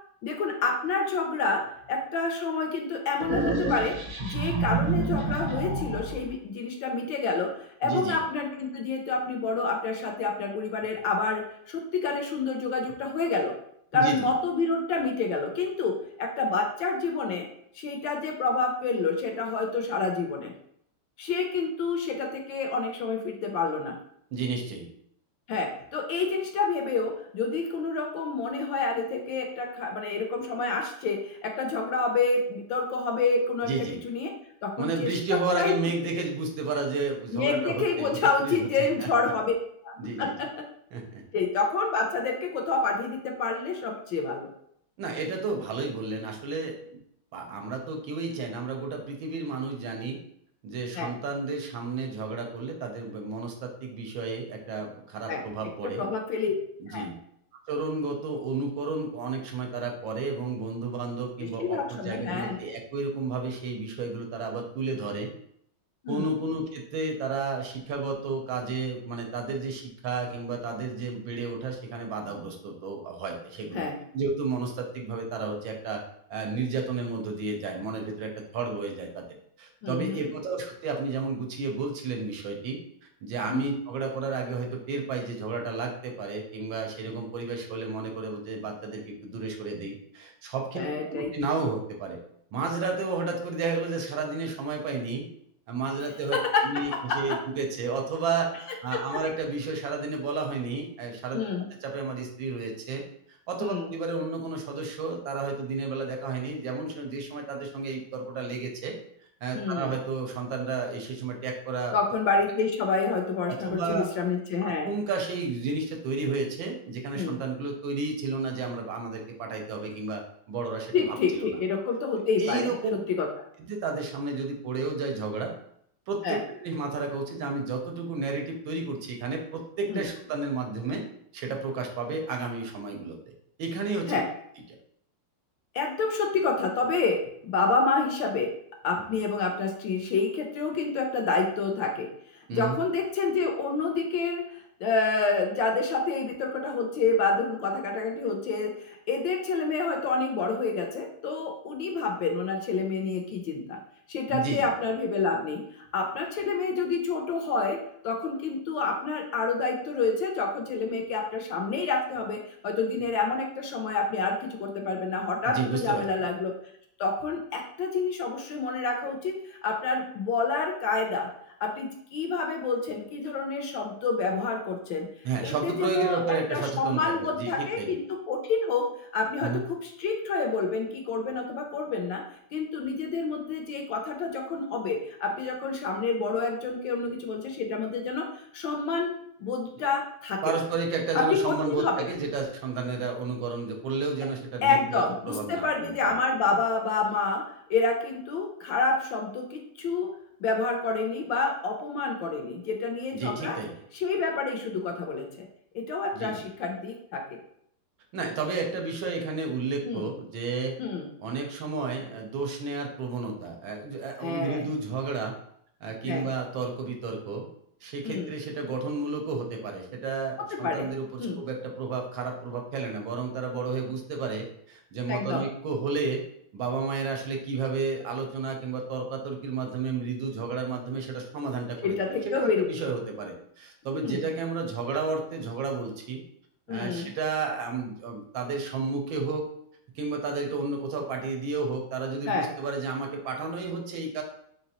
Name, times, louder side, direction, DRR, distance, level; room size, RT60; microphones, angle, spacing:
voice 1, 0.2-1.6 1.9-3.9 4.2-7.5 7.8-13.5 13.9-15.9 16.2-17.5 17.7-20.5 21.2-23.9 25.5-34.3 34.6-35.7 37.3-39.5 39.8-40.5 41.3-44.5 50.9-51.1 55.3-55.4 56.0-56.5 56.9-57.1 61.4-62.6 66.0-66.3 73.7-73.9 79.8-80.3 83.5-83.6 90.7-91.3 96.3-96.6 97.1-97.4 98.9-99.0 101.3-101.7 103.6-103.9 109.5-109.9 111.9-114.9 117.1-117.4 120.9-122.7 123.2-123.3 126.2-126.4 129.9-130.1 134.1-134.2 135.7-137.2 137.4-138.5 138.8-142.1 142.3-144.4 144.8-153.8 154.1-157.8 158.0-166.5 167.0-171.3 171.6-175.1 175.4-176.2 176.5-178.0 178.3-182.2 182.5-188.3 188.5-189.1 189.4-190.5 191.1-191.9 194.6-197.4 197.7-200.1 200.4-203.6 203.9-205.3 205.7-207.2 209.8-210.1 210.8-211.1 214.2-214.6 216.0-216.3 218.0-218.3 220.5-220.9 221.2-221.4 225.1-225.4 231.8-232.6 233.9-234.3 236.7-237.1 242.3-242.5, left 4 dB, 75° left, 3 dB, 1.3 m, -28 dB
sound 1, 3.2-6.3, right 3 dB, 45° right, 1.0 m, -28 dB
voice 2, 7.8-8.2 13.9-14.2 24.3-24.9 33.6-34.0 34.8-39.1 40.0-40.3 40.9-41.2 45.0-46.7 47.3-50.2 50.6-56.0 56.8-57.2 57.6-65.3 66.1-73.9 74.1-76.0 76.3-79.2 79.6-82.8 83.2-90.8 91.1-92.2 92.5-95.3 95.7-96.4 96.6-98.5 98.8-101.4 101.8-103.0 103.3-109.0 109.4-112.0 113.5-114.1 114.6-121.6 122.4-123.0 123.6-125.5 126.1-126.4 126.6-131.0 131.3-133.2 133.6-134.2 142.5-142.8 154.3-154.7 165.5-166.0 175.2-177.9 179.4-179.6 189.7-189.9 190.4-196.1 196.5-196.6 203.1-203.8 206.1-206.3 208.1-210.8 211.2-215.3 215.8-217.5 217.8-226.2 226.5-236.2 236.7-239.4 239.9-244.2, right 4 dB, 75° right, 2 dB, 1.4 m, -32 dB
3.9 x 3.2 x 2.8 m, 0.68 s
omnidirectional pair, 2.2 m